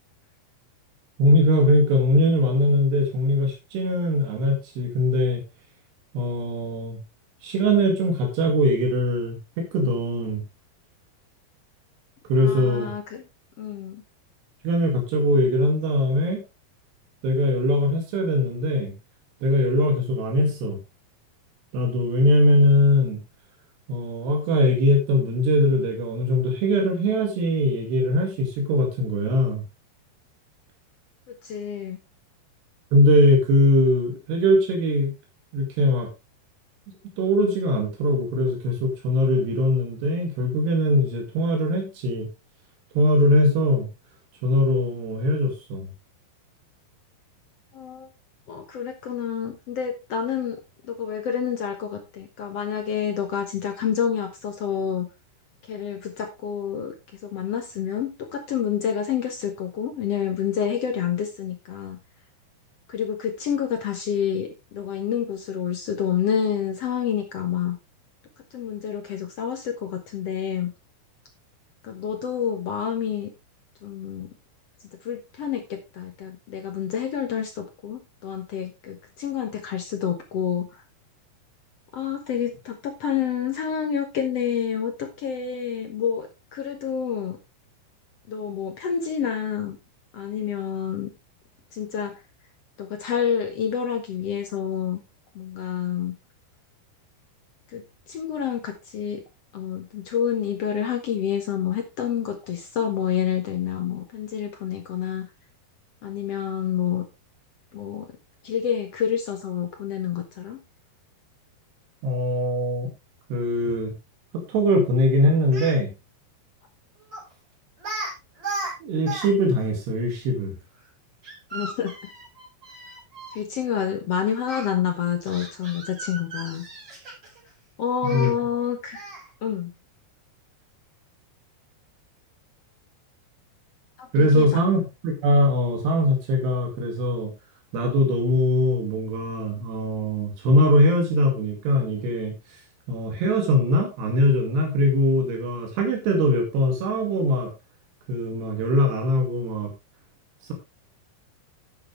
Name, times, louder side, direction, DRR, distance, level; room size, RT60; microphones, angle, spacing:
voice 1, 1.2-5.4 6.1-7.0 7.4-10.4 12.3-12.9 14.6-16.4 17.2-18.9 19.4-20.8 21.7-23.2 23.9-29.6 32.9-35.1 35.5-36.1 37.2-42.3 42.9-43.9 44.4-45.9 112.0-112.9 113.3-113.9 114.3-115.9 118.8-120.6 128.0-128.3 134.1-137.3 137.7-142.6 142.9-147.5 148.1-149.7, left 1 dB, 80° right, 2 dB, 4.4 m, -21 dB
voice 2, 12.4-13.2 13.6-14.0 31.3-32.0 47.7-48.1 48.5-55.1 55.6-56.9 57.2-62.0 62.9-67.8 68.5-70.7 71.8-73.3 73.8-74.3 75.0-80.8 81.9-87.4 88.3-89.8 90.1-91.1 91.7-92.2 92.8-95.0 95.3-96.1 97.7-97.8 98.1-99.2 99.5-105.3 106.0-107.0 107.7-108.1 108.4-110.6 121.5-122.0 123.3-126.7 127.8-129.1 129.4-129.7 134.0-134.6, left 8 dB, 75° left, 5 dB, 1.4 m, -28 dB
Speech, 115.4-115.8 117.1-117.3 117.8-118.1 118.4-119.3 119.6-119.7 121.2-123.4 124.5-124.6 125.3-127.4 128.0-128.3 128.9-129.3, right 2 dB, 25° right, 5.6 m, -35 dB
11.5 x 8.5 x 3.3 m, 0.25 s
omnidirectional pair, 4.7 m